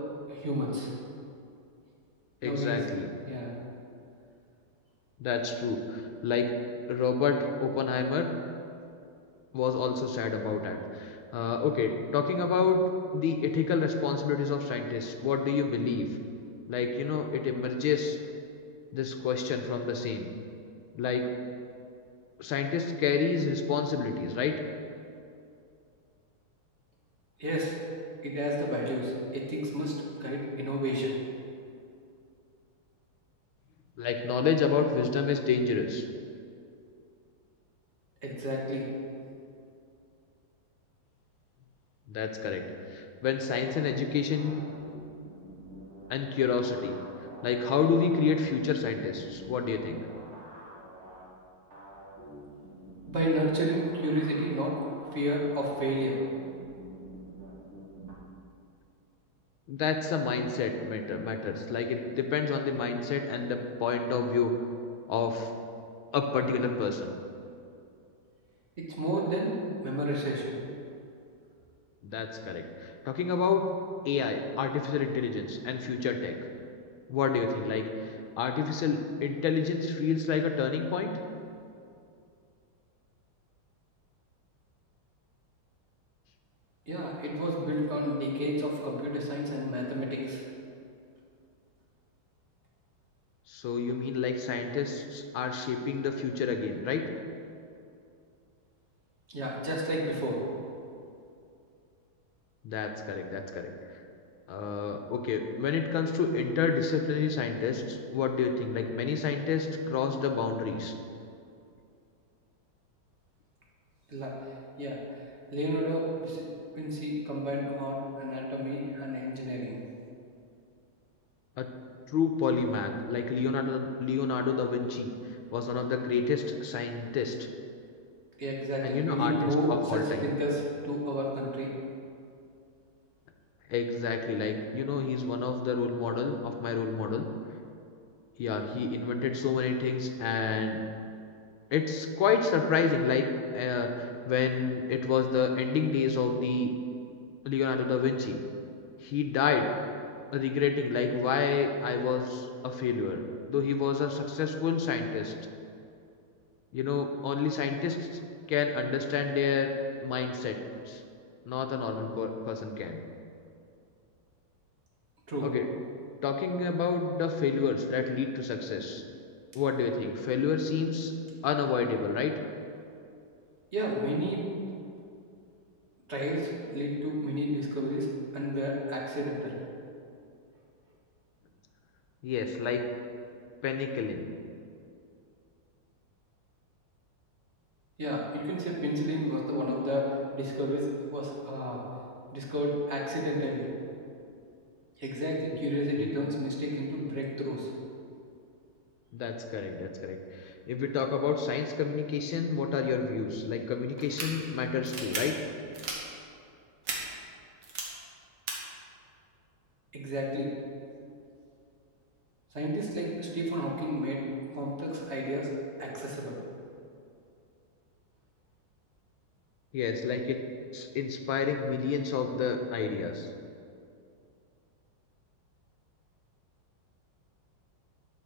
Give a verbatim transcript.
humans nowadays. Yeah. That's true. Like Robert Oppenheimer was also sad about that. Uh, okay, talking about the ethical responsibilities of scientists, what do you believe? Like, you know, it emerges this question from the same. Like, scientists carries responsibilities, right? Yes, it has the values. Ethics must guide innovation. Like, knowledge about wisdom is dangerous. Exactly. That's correct. When science and education and curiosity, like, how do we create future scientists? What do you think? By nurturing curiosity, not fear of failure. That's the mindset matter matters. Like, it depends on the mindset and the point of view of a particular person. It's more than memorization. That's correct. Talking about A I, artificial intelligence, and future tech, what do you think? Like, artificial intelligence feels like a turning point? Yeah, it was built on decades of computer science and mathematics. So, you mean like scientists are shaping the future again, right? Yeah, just like before. That's correct, that's correct. Uh, okay, when it comes to interdisciplinary scientists, what do you think? Like, many scientists cross the boundaries. La- yeah, Leonardo Vis- Vinci combined art, anatomy, and engineering. A true polymath, like Leonardo, Leonardo da Vinci, was one of the greatest scientists Yeah, and exactly. you know We need artists more of all such time. thinkers to our country. Exactly, like you know, he's one of the role model of my role model. Yeah, he invented so many things, and it's quite surprising. Like uh, when it was the ending days of the Leonardo da Vinci, he died regretting like why I was a failure. Though he was a successful scientist, you know, only scientists can understand their mindsets, not a normal per- person can. True. Okay, talking about the failures that lead to success, what do you think? Failure seems unavoidable, right? Yeah, many trials lead to many discoveries and were accidental. Yes, like penicillin. Yeah, you can say penicillin was the one of the discoveries was uh, discovered accidentally. Exactly. Curiosity turns mistake into breakthroughs. That's correct, that's correct. If we talk about science communication, what are your views? Like communication matters too, right? Exactly. Scientists like Stephen Hawking made complex ideas accessible. Yes, like it's inspiring millions of the ideas.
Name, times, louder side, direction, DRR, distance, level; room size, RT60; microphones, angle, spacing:
voice 1, 0.3-0.9 2.4-2.9 3.3-3.5 27.4-27.8 28.2-31.1 38.2-38.9 53.1-54.8 55.1-56.2 68.8-69.6 69.8-70.6 86.9-90.4 99.3-100.4 114.1-115.2 115.5-119.8 128.4-131.8 165.3-165.5 173.7-174.4 176.1-179.6 188.0-191.8 192.3-193.7 195.0-197.7 209.9-210.5 212.5-214.3 214.5-215.5 215.8-216.4, equal, 35° right, -3 dB, 1.5 m, -31 dB
voice 2, 2.4-3.1 5.2-6.5 6.9-8.3 9.5-12.8 13.1-16.1 16.7-18.2 18.9-20.3 20.9-21.3 22.4-24.6 34.0-36.0 42.1-42.6 42.9-44.6 46.1-47.0 47.4-50.0 59.7-64.5 65.1-65.5 66.1-67.1 72.0-73.7 74.0-76.4 77.1-81.1 93.5-97.0 102.6-103.7 104.5-110.9 121.6-121.7 122.1-125.1 125.5-127.5 128.8-130.2 133.7-137.2 138.4-140.8 141.7-143.3 143.5-146.7 147.4-148.4 149.0-149.7 150.3-155.3 156.7-158.1 158.5-159.7 160.0-160.6 160.9-161.0 161.5-163.0 165.4-165.7 166.2-169.0 169.5-171.1 171.4-172.3 182.2-182.8 183.6-184.2 196.0-196.1 199.1-205.4 219.7-220.4 220.7-223.3, left 6 dB, 80° left, 6 dB, 1.5 m, -29 dB
sound 1, 43.4-58.1, right 1 dB, 85° right, 3.0 m, -48 dB
sound 2, 204.0-204.3 204.8-205.2 205.7-206.0 206.8-207.0 207.6-207.8 208.5-208.6, right 4 dB, 60° right, 1.9 m, -34 dB
11.0 x 5.2 x 6.4 m, 2.5 s
omnidirectional pair, 2.3 m